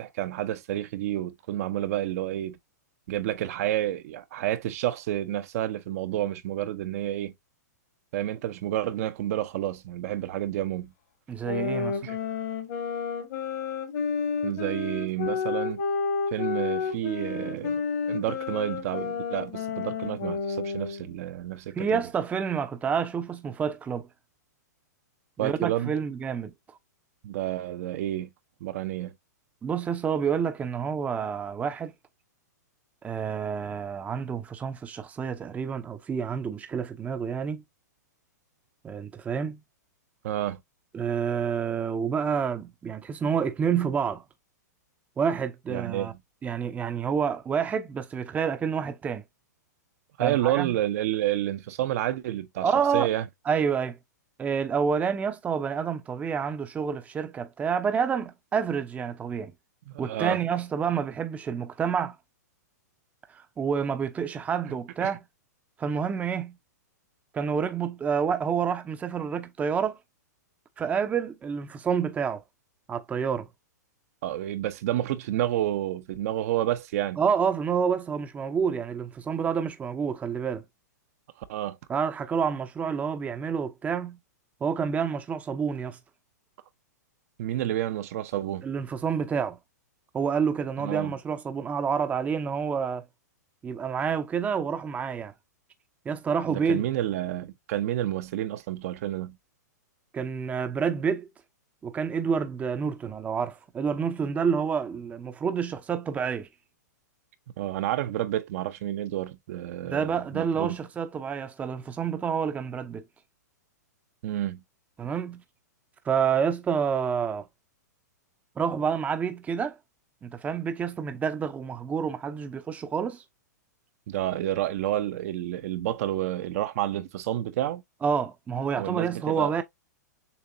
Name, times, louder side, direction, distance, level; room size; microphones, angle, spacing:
voice 1, 0.0-2.6 3.1-7.3 8.1-10.9 12.0-12.2 14.4-15.8 16.3-17.8 18.1-22.0 25.4-25.9 27.2-28.3 28.6-29.1 40.2-40.6 45.7-46.1 50.2-53.2 59.9-60.4 65.0-65.1 74.2-77.2 81.5-81.8 87.4-88.7 90.8-91.1 96.5-99.4 107.6-110.8 114.2-114.6 124.1-127.8 128.8-129.5, right 13 dB, 55° right, 0.7 m, -30 dB
voice 2, 11.3-12.0 21.8-24.1 25.4-26.5 29.6-31.9 33.0-37.6 38.8-39.6 40.9-44.2 45.2-46.1 46.4-49.2 50.2-50.7 52.6-53.1 53.5-54.0 54.4-59.5 60.0-62.2 63.3-65.2 65.8-66.5 67.3-70.0 70.8-72.4 72.9-73.5 77.2-80.6 81.9-84.2 84.6-86.0 88.6-89.6 90.1-93.0 93.6-95.3 96.1-96.8 100.1-101.3 101.8-106.5 109.8-113.0 115.0-115.4 116.1-117.5 118.6-119.8 120.2-123.2 128.0-129.6, right 6 dB, 15° right, 0.6 m, -28 dB
sound 1, 11.4-21.1, left 5 dB, 65° left, 2.1 m, -30 dB
7.0 x 2.8 x 2.7 m
hypercardioid pair, 130°, 10 cm